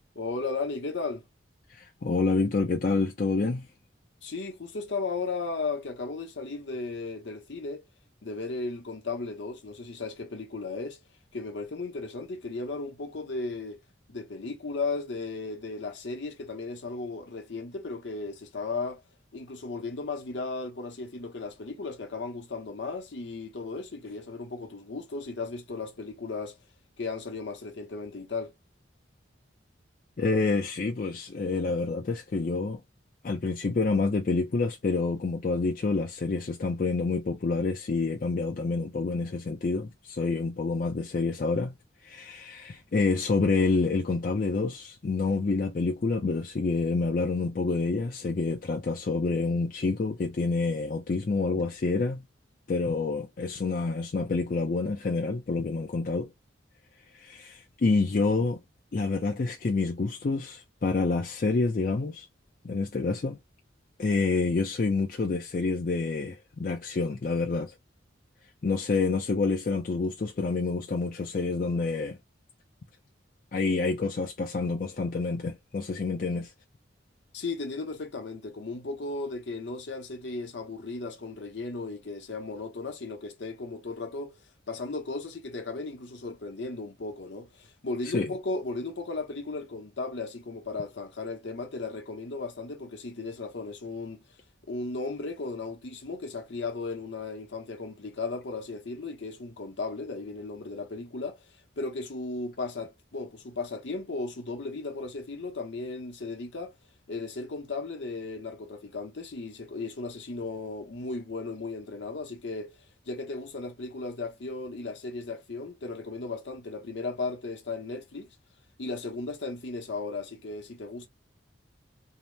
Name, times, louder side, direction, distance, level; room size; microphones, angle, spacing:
voice 1, 0.1-1.3 4.2-7.8 8.2-11.0 11.3-13.8 14.1-19.0 19.3-26.6 27.0-28.5 77.3-84.4 84.7-94.3 94.7-101.4 101.8-106.7 107.1-118.3 118.8-121.1, left 3 dB, 70° left, 0.8 m, -35 dB
voice 2, 1.7-3.7 30.2-32.8 33.2-41.7 42.0-52.2 52.7-56.3 57.1-58.6 58.9-62.3 62.6-63.4 64.0-67.7 68.6-72.2 73.5-76.5 88.0-88.3, left 3 dB, 45° left, 0.4 m, -28 dB
2.7 x 2.0 x 3.2 m
head